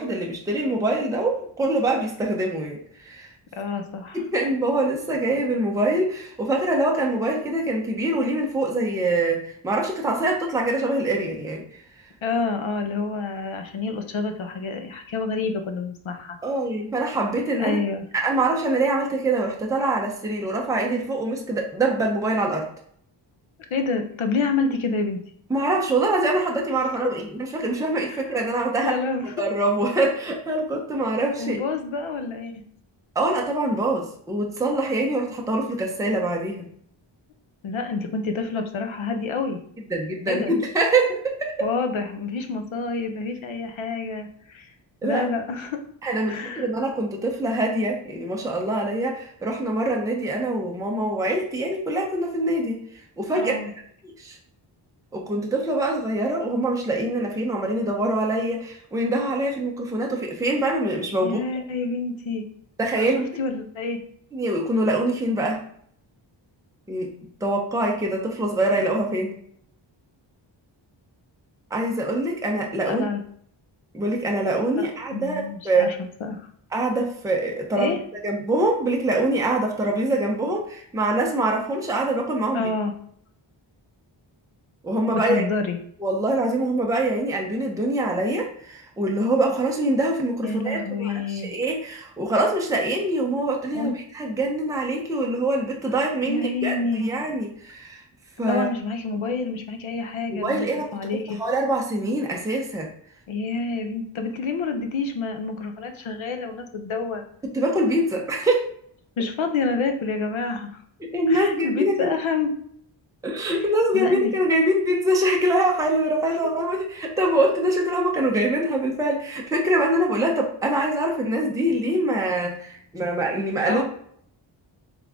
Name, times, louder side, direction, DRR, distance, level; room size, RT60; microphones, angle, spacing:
voice 1, 0.0-3.3 4.1-11.6 16.4-17.8 18.1-22.7 25.5-27.2 27.5-29.0 29.4-31.6 33.1-36.7 39.9-41.7 45.0-45.3 46.0-52.8 53.2-53.6 54.0-54.4 55.1-61.4 62.8-63.3 64.3-65.6 66.9-67.1 67.4-69.3 71.7-73.1 73.9-75.9 76.7-77.9 78.2-82.6 84.8-85.4 86.0-98.0 98.4-98.7 100.3-100.9 101.4-102.9 107.5-108.7 111.0-112.2 113.2-123.8, right 1 dB, 5° right, 0 dB, 0.6 m, -24 dB
voice 2, 3.6-4.2 12.2-16.4 17.6-18.0 23.7-25.2 27.0-27.1 28.1-28.4 28.8-29.4 31.4-32.6 37.6-39.6 40.3-40.6 41.6-44.7 45.0-45.8 46.3-46.7 53.3-53.7 61.2-62.4 63.0-64.0 72.9-73.2 74.8-74.9 75.1-76.5 77.7-78.0 82.5-82.9 85.1-85.8 90.4-91.5 93.7-93.9 96.2-97.0 98.5-101.4 103.3-107.2 109.2-110.7 111.3-112.5 113.5-113.7 113.9-114.2 116.3-116.4 123.6-123.8, left 4 dB, 90° left, 6 dB, 0.8 m, -28 dB
3.7 x 3.6 x 3.5 m, 0.65 s
wide cardioid pair, 165°, 46 cm